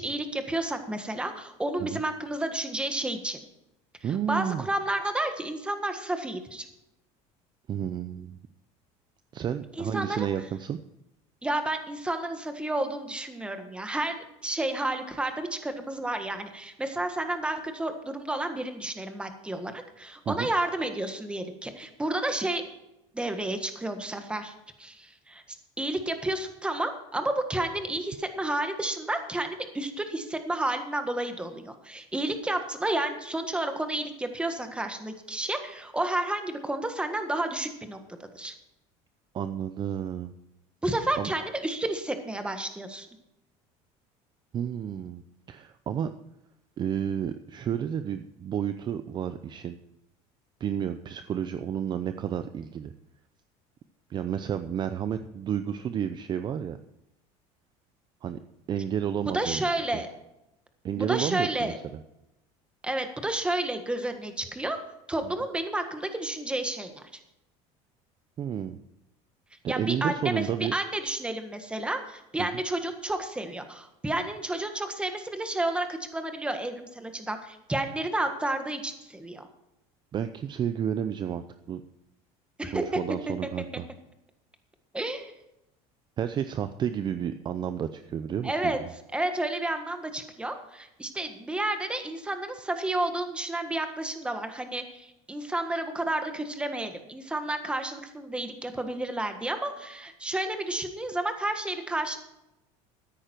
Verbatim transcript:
iyilik yapıyorsak mesela onun bizim hakkımızda düşüneceği şey için. Hmm. Bazı Kur'anlarda der ki insanlar saf iyidir. Hmm. Sen İnsanların, hangisine yakınsın? Ya ben insanların safiye olduğunu düşünmüyorum ya. Her şey halükarda bir çıkarımız var yani. Mesela senden daha kötü durumda olan birini düşünelim maddi olarak. Ona Hı-hı. yardım ediyorsun diyelim ki. Burada da şey devreye çıkıyor bu sefer. İyilik yapıyorsun tamam ama bu kendini iyi hissetme hali dışında kendini üstün hissetme halinden dolayı da oluyor. İyilik yaptığında yani sonuç olarak ona iyilik yapıyorsan karşındaki kişiye o herhangi bir konuda senden daha düşük bir noktadadır. Anladım. Bu sefer ama... kendini üstün hissetmeye başlıyorsun. Hmm. Ama e, şöyle de bir boyutu var işin. Bilmiyorum psikoloji onunla ne kadar ilgili. Ya mesela merhamet duygusu diye bir şey var ya. Hani engel olamaz. Bu da şöyle. Engel bu da şöyle. Mesela. Evet, bu da şöyle göz önüne çıkıyor. Toplumun benim hakkımdaki düşüneceği şeyler. Hmm. Ya, ya bir anne mesela bir... bir anne düşünelim mesela. Bir anne çocuğunu çok seviyor. Bir annenin çocuğunu çok sevmesi bile şey olarak açıklanabiliyor evrimsel açıdan. Genlerini aktardığı için seviyor. Ben kimseye güvenemeyeceğim artık bu konuşmadan sonra hatta. Her şey sahte gibi bir anlamda çıkıyor biliyor musun? Evet, evet öyle bir anlamda çıkıyor. İşte bir yerde de insanların safiye olduğunu düşünen bir yaklaşım da var. Hani insanları bu kadar da kötülemeyelim. İnsanlar karşılıksız iyilik yapabilirler diye ama şöyle bir düşündüğün zaman her şey bir karşı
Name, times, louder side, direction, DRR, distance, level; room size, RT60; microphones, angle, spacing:
voice 1, 0.0-3.4 4.0-6.7 9.8-10.3 11.4-22.6 23.1-38.5 40.8-43.1 59.2-60.1 61.0-61.8 62.8-64.8 65.1-67.2 69.7-70.5 70.7-79.5 82.6-83.0 84.9-85.3 88.4-88.8 89.1-102.2, right 1 dB, 5° right, 7 dB, 1.5 m, -31 dB
voice 2, 4.0-4.6 7.7-8.4 9.3-10.8 20.3-20.5 39.3-40.3 41.2-41.3 44.5-45.2 45.5-46.1 46.8-49.8 50.6-52.9 54.1-56.8 58.2-58.4 58.7-60.0 60.8-61.7 65.2-65.3 68.4-68.8 69.6-70.7 72.4-72.5 80.1-81.8 82.7-83.8 86.2-88.8, right 9 dB, 35° right, 10 dB, 0.6 m, -31 dB
13.5 x 9.9 x 4.5 m, 0.89 s
cardioid pair, 135°, 14 cm